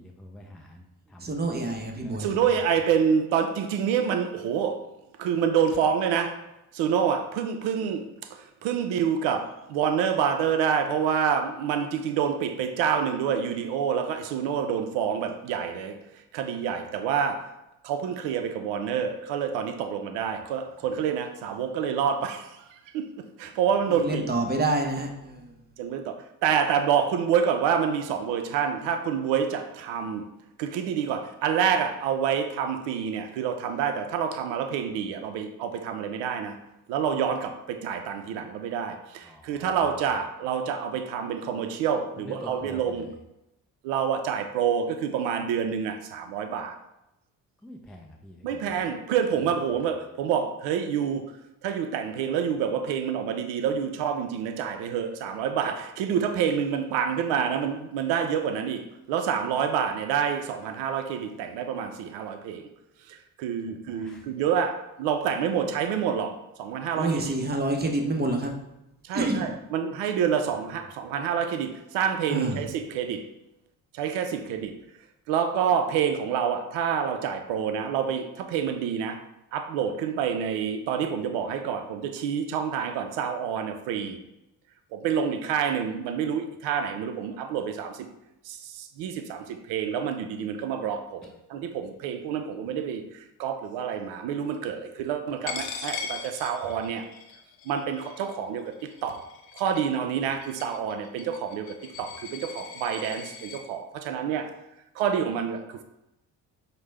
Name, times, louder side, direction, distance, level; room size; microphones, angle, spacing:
voice 1, 0.0-1.3 2.0-2.2 39.3-39.7 42.2-42.8 47.6-48.6 63.7-64.2, equal, ahead, 0.3 m, -45 dB
voice 2, 1.2-2.3 23.9-25.6 66.9-68.6 69.1-69.5 72.3-72.7, right 2 dB, 20° right, 0.7 m, -28 dB
voice 3, 2.2-4.8 5.2-6.5 6.7-17.5 17.8-24.2 25.8-30.3 30.6-36.6 36.9-43.1 43.8-46.8 48.4-62.7 63.1-67.2 69.0-73.3 73.9-74.8 75.3-79.2 79.5-84.2 84.9-88.1 88.4-97.1 97.6-99.2 99.5-104.5 104.9-105.8, right 7 dB, 70° right, 0.5 m, -28 dB
Coin (dropping), 95.5-103.6, left 6 dB, 90° left, 0.6 m, -40 dB
4.9 x 2.2 x 3.2 m
hypercardioid pair, 55°, 44 cm